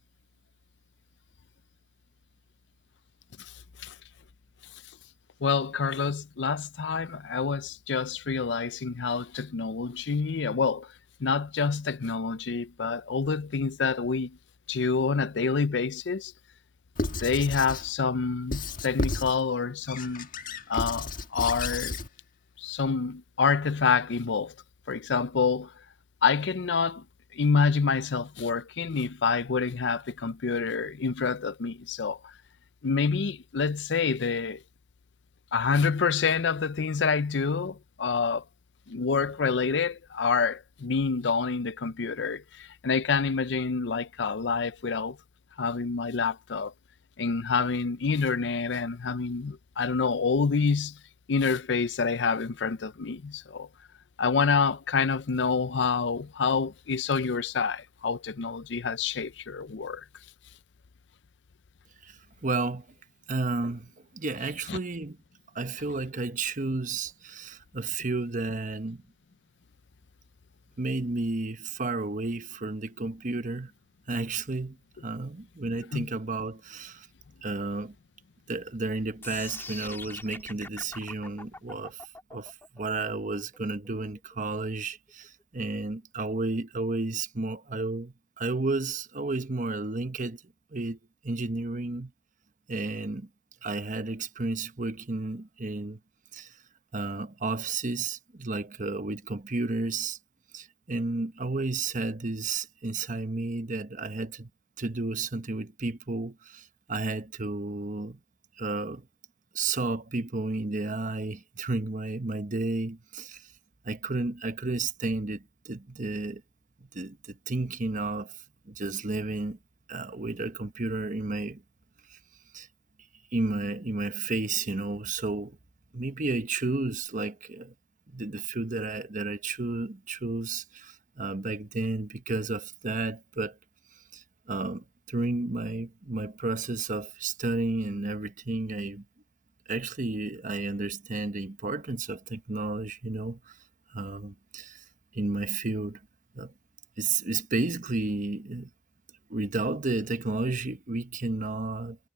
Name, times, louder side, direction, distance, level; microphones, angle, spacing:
voice 1, 5.4-10.9 11.2-14.4 14.7-16.3 17.2-20.3 20.7-22.0 22.6-24.5 24.9-25.7 26.2-27.0 27.3-32.2 32.8-34.6 35.5-38.4 38.9-45.2 45.6-46.7 47.2-51.0 51.3-53.7 54.2-60.0 64.7-64.8 75.9-76.1, left 5 dB, 80° left, 0.6 m, -27 dB
Squeak / Writing, 17.0-17.9 18.5-19.4 19.9-22.1, left 2 dB, 50° left, 1.5 m, -32 dB
voice 2, 62.0-62.8 63.3-65.2 65.5-69.0 70.8-73.7 74.1-74.8 75.0-77.1 77.4-77.9 78.5-82.0 82.3-90.4 90.7-91.0 91.2-92.1 92.7-93.3 93.6-96.0 96.3-96.5 96.9-100.2 100.5-104.5 104.8-108.2 108.6-109.1 109.5-113.5 113.8-116.4 116.9-118.3 118.7-119.6 119.9-121.6 122.1-122.2 122.5-122.7 123.3-125.6 125.9-127.7 128.1-133.6 134.1-139.0 139.7-143.6 143.9-144.8 145.1-146.0 146.3-146.5 147.0-148.7 149.3-152.0, right 3 dB, 45° right, 1.1 m, -32 dB
sound 1, 79.2-85.3, left 3 dB, 15° left, 1.7 m, -43 dB
head